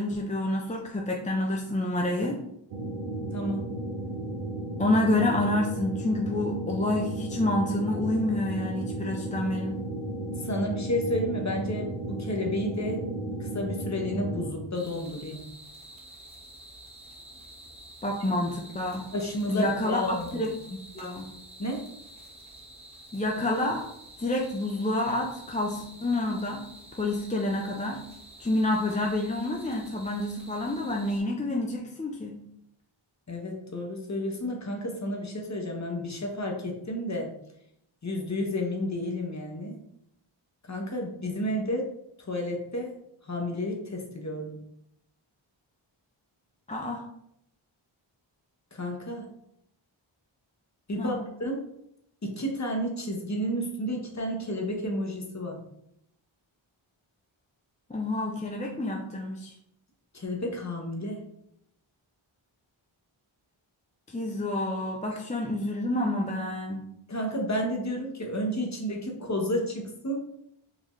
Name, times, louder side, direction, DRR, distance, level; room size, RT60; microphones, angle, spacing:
voice 1, 0.0-2.4 4.8-9.8 18.0-19.1 19.5-21.3 23.1-23.8 24.2-26.6 26.9-28.0 28.4-32.4 46.7-47.0 51.0-51.2 57.9-59.5 64.1-66.8, left 1 dB, 15° left, 0 dB, 0.4 m, -28 dB
sound 1, 2.7-14.5, right 1 dB, 80° right, 0.7 m, -34 dB
voice 2, 3.3-3.6 10.4-13.1 13.4-15.4 19.1-20.4 21.6-21.8 33.3-37.3 38.0-39.8 40.7-41.9 42.2-42.9 43.3-44.5 48.7-49.2 50.9-51.6 52.2-55.6 60.1-61.2 67.1-70.2, equal, 35° left, 1 dB, 0.9 m, -31 dB
sound 2, 14.7-31.2, right 1 dB, 15° right, 0.8 m, -49 dB
3.9 x 2.7 x 3.0 m, 0.77 s
wide cardioid pair, 55°, 50 cm